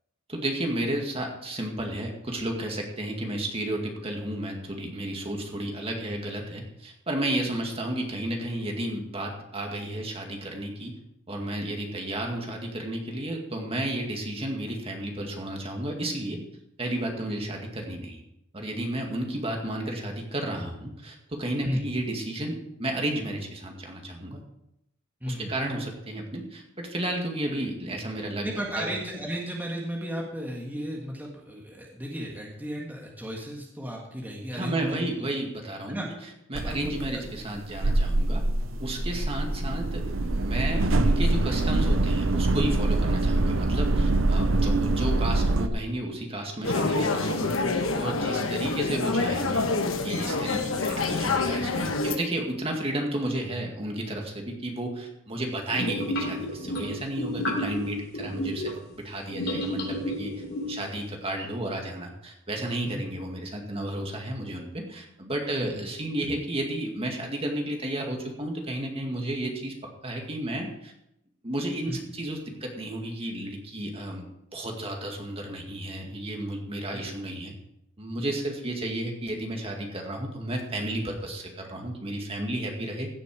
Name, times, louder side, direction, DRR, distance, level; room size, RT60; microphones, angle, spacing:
voice 1, 0.3-10.9 11.3-16.4 16.8-18.2 18.5-24.4 25.3-28.5 28.7-28.9 34.5-36.0 36.5-38.4 38.8-47.6 48.0-49.7 50.0-60.3 60.6-69.7 70.0-70.9 71.4-74.2 74.5-77.5 78.0-83.1, right 1 dB, 30° right, 1 dB, 2.1 m, -32 dB
voice 2, 25.2-25.5 28.4-35.1 35.9-36.1 36.5-37.2 39.1-39.4 62.9-63.0 65.6-65.8 66.2-66.3 71.9-72.0 76.9-77.1, equal, 10° right, -2 dB, 1.8 m, -34 dB
sound 1, 36.5-45.7, right 2 dB, 75° right, 0.8 m, -24 dB
sound 2, 46.6-52.2, left 3 dB, 85° left, 1.3 m, -27 dB
sound 3, 55.7-58.8 59.3-60.8, equal, 60° left, 3.9 m, -31 dB
16.0 x 6.9 x 4.9 m, 0.80 s
head